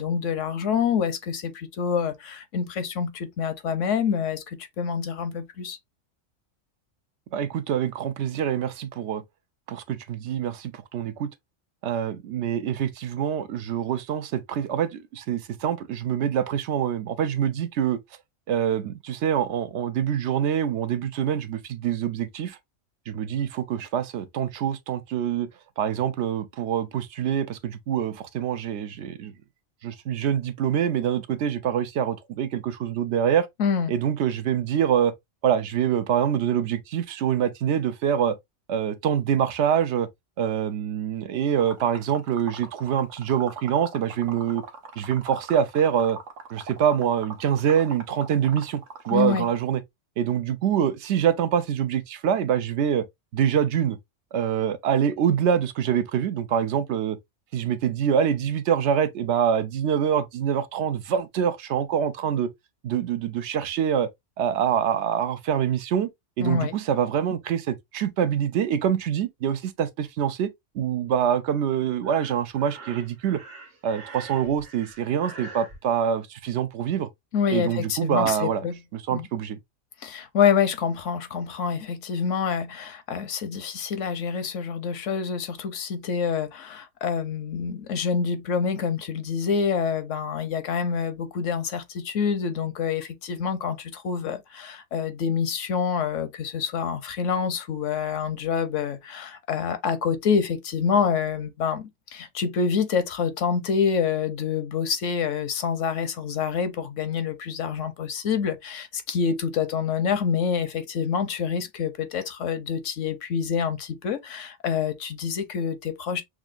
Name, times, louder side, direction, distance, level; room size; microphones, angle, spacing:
voice 1, 0.0-5.8 33.6-33.9 49.1-49.5 66.4-66.7 77.3-78.8 79.1-79.3 80.0-116.2, left 6 dB, 85° left, 1.1 m, -27 dB
voice 2, 7.3-9.2 9.7-11.3 11.8-18.0 18.5-22.6 23.1-25.5 25.8-29.3 29.8-33.5 33.9-35.1 35.4-38.4 38.7-40.1 40.4-44.6 45.0-46.2 46.5-49.8 50.2-53.1 53.3-54.0 54.3-57.2 57.5-62.5 62.8-64.1 64.4-66.1 66.4-73.4 73.8-77.1 77.5-78.6 78.9-79.6, right 9 dB, 70° right, 0.8 m, -25 dB
Liquid, 41.6-49.6, right 4 dB, 90° right, 1.2 m, -41 dB
Breathing, 72.0-75.8, right 4 dB, 50° right, 1.3 m, -44 dB
6.1 x 2.4 x 2.4 m
omnidirectional pair, 1.3 m